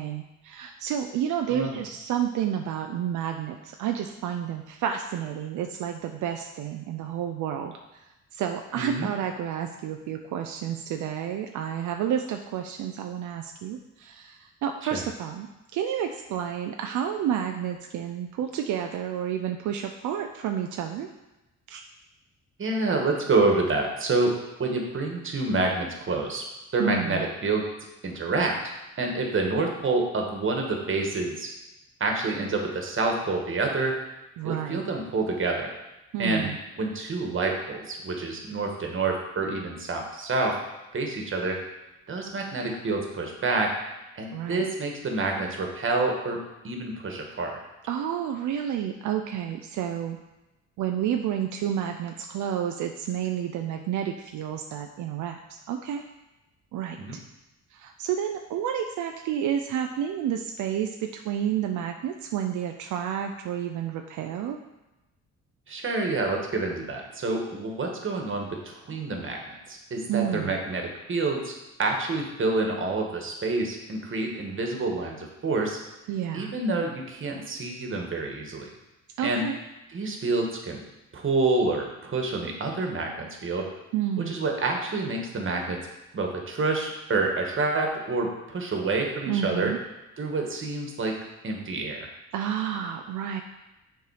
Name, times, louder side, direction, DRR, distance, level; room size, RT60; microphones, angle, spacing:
voice 1, 0.0-8.0 8.3-15.5 15.7-21.1 21.7-21.8 26.8-27.3 34.4-34.8 36.1-36.6 44.3-44.7 47.9-50.2 50.8-56.0 56.7-57.2 57.7-64.6 70.1-70.5 76.1-76.5 79.2-79.6 83.9-84.4 89.2-89.8 92.3-93.4, right 9 dB, 80° right, 4 dB, 0.6 m, -30 dB
voice 2, 8.7-9.1 14.9-15.0 22.6-26.4 26.7-27.6 28.0-28.6 29.0-31.5 32.0-33.9 34.4-35.7 36.2-36.5 36.8-40.6 40.9-41.6 42.1-43.7 44.2-47.6 57.0-57.2 65.7-71.5 71.8-75.8 76.3-78.7 79.2-79.5 79.9-80.8 81.1-83.7 84.3-85.8 86.1-89.7 90.2-91.2 91.4-92.1, right 3 dB, 40° right, 2 dB, 1.6 m, -28 dB
6.9 x 4.6 x 4.8 m, 0.99 s
cardioid pair, 90°, 30 cm